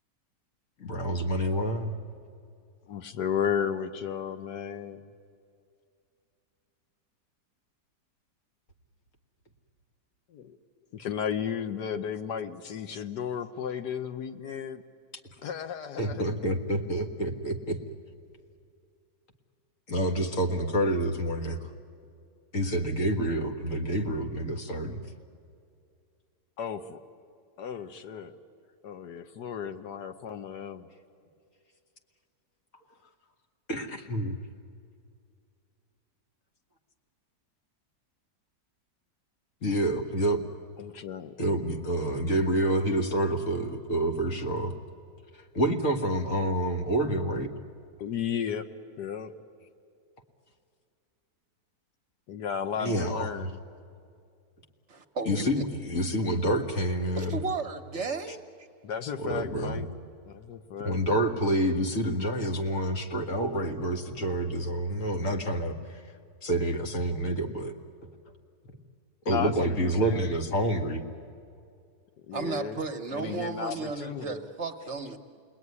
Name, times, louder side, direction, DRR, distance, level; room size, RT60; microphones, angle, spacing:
voice 1, 0.8-2.0 16.0-17.8 19.9-21.7 22.5-25.0 33.7-34.4 39.6-40.4 41.4-44.7 45.5-47.5 52.8-53.5 55.2-57.4 58.3-58.4 59.2-59.8 60.8-66.0 66.4-67.7 69.3-71.0 73.7-73.8, right 1 dB, 50° left, 3 dB, 2.0 m, -28 dB
voice 2, 2.9-5.1 10.3-10.6 10.9-14.8 15.4-16.2 26.6-27.0 27.6-28.3 28.8-30.9 40.8-41.3 48.0-48.6 49.0-49.3 52.3-53.6 58.8-59.9 60.2-61.0 69.2-70.3 72.3-72.8 73.1-74.4, left 8 dB, 75° left, 9 dB, 1.5 m, -34 dB
voice 3, 54.9-55.6 57.2-58.4 72.3-75.2, right 4 dB, 45° right, 6 dB, 1.2 m, -34 dB
28.5 x 20.5 x 9.6 m, 2.4 s
omnidirectional pair, 1.8 m